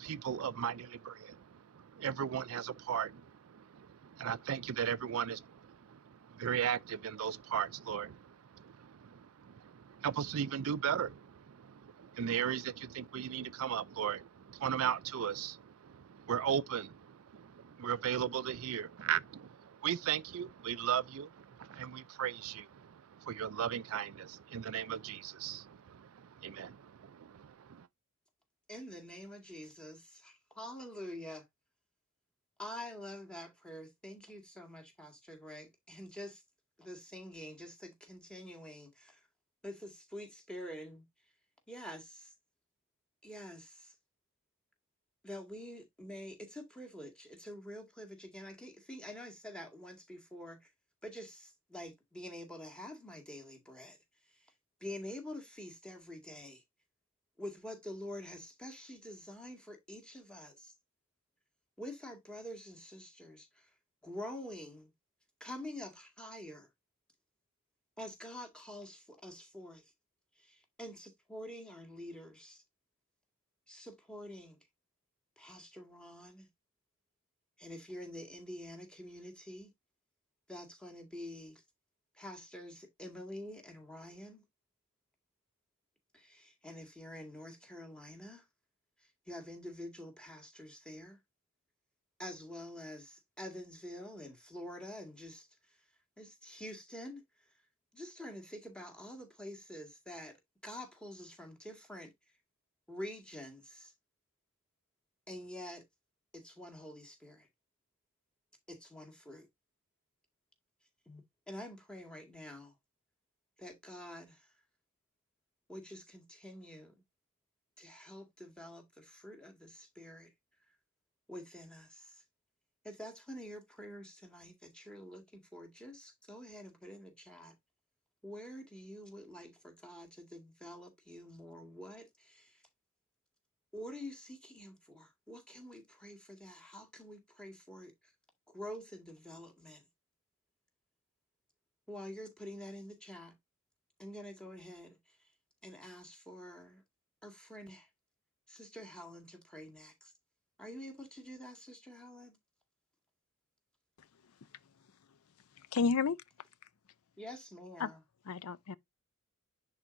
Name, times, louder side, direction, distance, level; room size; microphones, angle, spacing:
voice 1, 0.0-27.9, right 9 dB, 70° right, 0.4 m, -37 dB
voice 2, 28.7-31.5 32.6-36.4 36.8-39.2 39.6-41.1 41.7-42.3 43.2-43.9 45.2-50.7 51.0-54.0 54.8-56.6 57.4-60.7 61.8-63.7 64.0-64.9 65.4-66.7 68.0-69.8 70.4-72.6 73.7-74.6 75.4-76.5 77.6-79.7 80.5-81.6 82.2-84.4 86.1-88.5 89.3-91.2 92.2-95.5 96.2-97.2 97.9-100.4 100.6-102.1 102.9-103.9 105.3-105.8 106.3-107.5 108.7-109.5 111.1-112.8 113.6-114.5 115.7-117.0 117.8-120.3 121.3-122.2 122.8-127.6 128.2-132.6 133.7-138.1 138.5-139.9 141.9-143.3 144.0-145.0 145.6-146.8 147.2-147.9 148.5-150.1 150.6-152.4 155.8-155.9 157.2-158.0, left 1 dB, 5° left, 2.0 m, -47 dB
voice 3, 155.7-156.2 157.8-157.9 158.3-158.8, left 5 dB, 80° left, 0.5 m, -31 dB
10.5 x 4.1 x 2.6 m
head